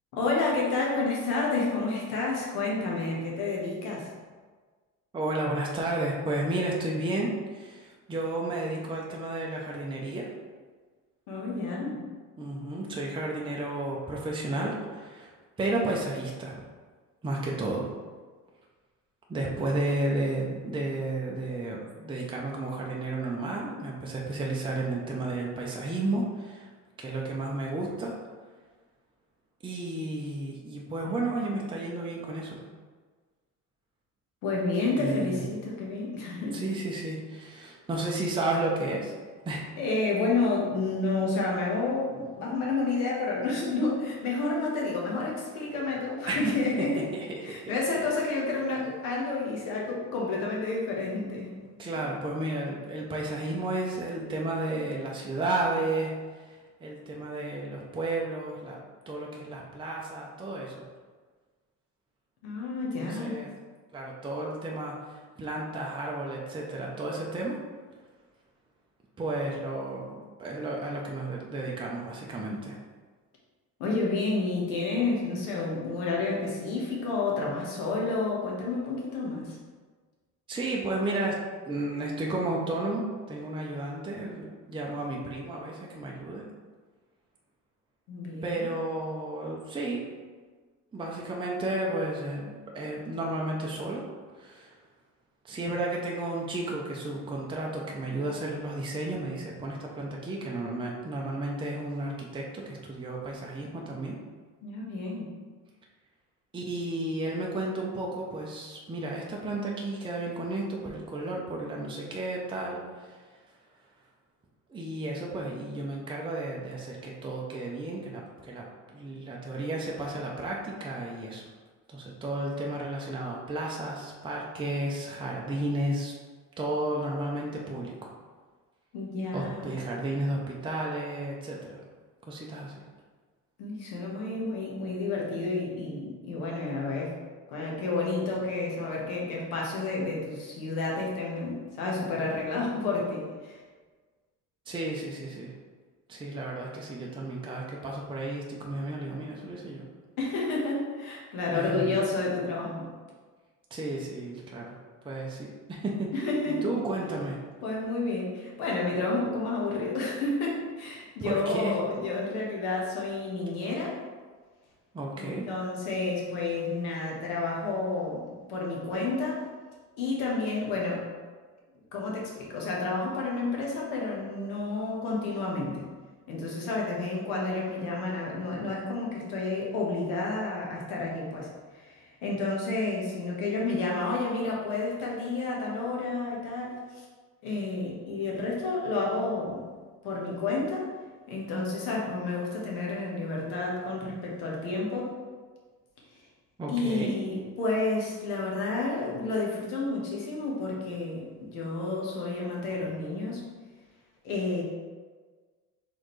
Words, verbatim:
Hola, ¿qué tal? Buenas tardes, ¿cómo estás? Cuéntame, ¿a qué te dedicas? Hola, buenas tardes. Pues mira, estoy bien. Yo me dedico al tema de la jardinería. Oh, ya. Ujú, soy jardinero profesional, pero paisajista, más que todo. Después de, de- de- de dedicarme como jardinero normal, me empecé a especializar en el tema del paisajismo, que es lo que más me gusta. Y, y pues bueno, oye, me está yendo bien con eso. Pues bien, te Y felicito, qué bien. sí, sí, sí. No sé si sabes lo que es. Eh, bueno, no, o sea, me hago más o menos una idea, pero no, no, mejor no te digo, mejor explícame tú, porque debe ser cosa que yo creo una- algo y sea algo completamente diferente. Claro, pues mira, el, el paisajismo es el tema de las ciudades, el tema de los pueblos, la- todo lo que es las plazas, todo eso. Ah, ya. Entonces, claro, todo el tema plantas, árboles, etcétera, todo ese tema, pues lo, es lo- a lo que nos de- dedicamos básicamente. Oye, bien, ¿y tienes, no sé, un, un horario específico o trabajas solo? Cuéntame un poquito más. Sí, pues mira, est- mm, estoy como autónomo, tengo un ayudante, llamo a mi primo a veces que me ayude, Bien. pero sí, básicamente pues eh, eh, normalmente solo. Sí, es verdad que tengo un chico que su contrato que me ayuda a hacer los diseños, me dice, pon esta planta aquí, que norma- normalmente es un arquitecto que estudió paisajismo también. Ya, bien. Y él me cuenta un poco, pues, mira, esta planta aquí queda bien con esto, por el color, por la no sé qué, tal. Y eso, pues, y yo me encargo de, de hacer que todo quede bien, que la, que la, la teoría se pase a la práctica y eso. Entonces, todo el tema relacionado a plazas, parques, jardines, todo normalmente público. Hospi- Ya. jardines de hospitales, etcétera. Cositas así. Uy, suena muy, muy, muy divertido y, y, y bueno, y a la vez, ah, qué bonito que saber que, que espacios de, de tu ciudad estén, ¿sabes?, súper arreglados por ti. Sí, sí, sí, sí. Sí, la verdad es que sí, yo también cada vez que paso por ahí estoy con mis amigos, le digo, mira, eso lo hice yo. Claro, orgulloso de tu trabajo. Sí, sí, claro. Pues sí. Y tú, cuéntame, Pues muy bien. Bueno, mi trabajo es un poco más aburrido. ¿por qué? Yo, yo en realidad soy niñera, Ok, entonces, pues nada, trabajo por mi cuenta y también, bueno, ¿cómo te explico? O sea, trabajo para una empresa, pero no continuamente. Entonces, sabes, de vez en cuando ellos me llaman, a- no, no es como que estoy obligada a, a estar allí, pues. Entonces, sino que ellos me llaman, oye, mira, puedes tal día, a tal hora y tal. Eh, y el resto lo hago por mi cuenta. Entonces, sabes, pues me gusta tener eh, libertad con respecto al tiempo. ok. Y pues la verdad lo disfruto muchísimo porque yo soy amante de los niños. Eh,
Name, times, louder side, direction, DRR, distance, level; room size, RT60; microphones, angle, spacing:
voice 1, 0.1-4.1 11.3-12.0 34.4-36.6 39.8-47.1 47.4-51.6 62.4-63.4 73.8-79.6 88.1-88.7 104.6-105.3 128.9-129.7 133.6-137.1 137.5-143.6 150.2-152.9 156.1-156.6 157.6-163.9 165.1-169.4 170.0-171.0 171.9-175.8 176.3-187.0 187.4-189.6 190.0-190.9 191.3-195.1 196.7-203.4 204.2-204.6, left 3 dB, 85° left, -2 dB, 1.3 m, -30 dB
voice 2, 5.1-10.3 12.4-15.3 15.6-16.5 17.2-17.9 19.3-26.7 27.0-28.2 29.6-32.6 35.0-35.5 36.5-39.1 39.4-39.6 46.3-46.5 47.1-47.7 51.8-58.8 59.1-60.8 63.0-63.5 63.9-67.6 69.2-72.8 80.5-81.4 81.7-86.4 88.4-90.1 90.9-94.1 94.3-94.8 95.4-104.1 106.5-113.2 114.7-121.4 121.9-126.1 126.6-127.9 129.3-131.8 132.3-132.7 144.7-145.5 146.1-149.8 151.5-152.0 153.7-154.7 155.0-156.1 156.5-157.4 161.2-161.8 164.9-165.4 196.6-197.2, right 2 dB, 15° right, -2 dB, 0.7 m, -32 dB
4.3 x 3.7 x 3.2 m, 1.4 s
supercardioid pair, 110°, 36 cm